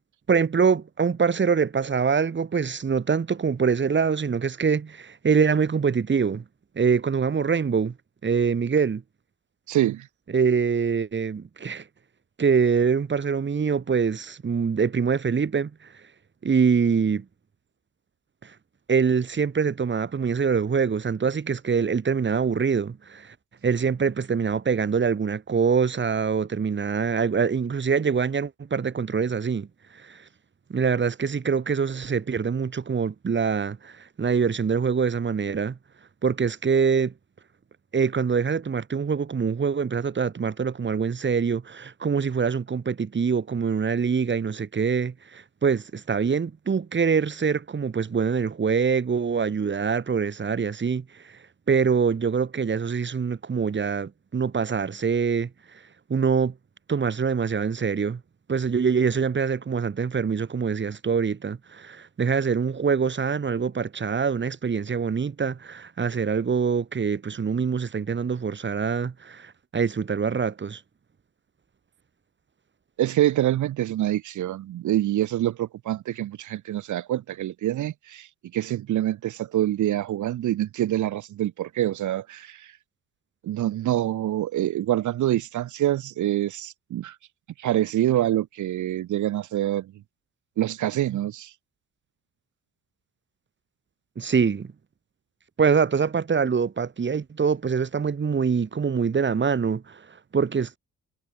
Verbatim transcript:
Por ejemplo, a un parcero le pasaba algo, pues no tanto como por ese lado, sino que es que él era muy competitivo. Eh, cuando jugamos Rainbow, eh, Miguel, Sí, eh, que era un parcero mío, pues mm, el primo de Felipe, y él siempre se tomaba pues muy en serio los juegos, tanto así que es que él, él terminaba aburrido. Él siempre pues terminaba pegándole alguna cosa o terminaba, algo- a- inclusive llegó a dañar un par de controles así. Y la verdad es que sí creo que eso se se pierde mucho como la, la diversión del juego de esa manera, porque es que eh, cuando dejas de tomarte un juego como un juego, empiezas a, to- a tomártelo como algo en serio, como si fueras un competitivo, como en una liga y no sé qué, pues está bien tú querer ser como pues bueno en el juego, ayudar, progresar y así, pero yo creo que ya eso sí es un, como ya uno pasarse, uno tomárselo demasiado en serio. Pues yo, yo- y eso ya empieza a ser como bastante enfermizo, como decías tú ahorita. Deja de ser un juego sano, algo parchado, una experiencia bonita, a hacer algo que pues uno mismo se está intentando forzar a, a disfrutarlo a ratos. es que literalmente es una adicción y eso es lo preocupante que mucha gente no se da cuenta que le tiene y que simplemente está todo el día jugando y no entiende la razón del por qué. O sea, no, no, eh, guardando distancias es parecido a lo que llegan a hacer los casinos. Sí, pues o sea, toda esa parte de la ludopatía y todo, pues eso está muy, muy, como muy de la mano, porque es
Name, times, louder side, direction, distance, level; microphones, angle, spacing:
voice 1, 0.3-6.4 6.8-7.9 8.2-9.0 10.3-11.8 12.4-15.7 16.4-17.2 18.4-18.5 18.9-23.3 23.6-29.7 30.0-30.2 30.7-35.8 36.2-37.1 37.9-51.4 51.7-55.5 56.1-56.5 56.9-58.2 58.5-70.8 94.2-94.7 95.6-100.8, right 6 dB, 40° right, 4.0 m, -24 dB
voice 2, 9.7-10.1 73.0-82.7 83.4-87.2 87.6-89.9 90.6-91.5, right 13 dB, 75° right, 2.8 m, -26 dB
cardioid pair, 90°, 30 cm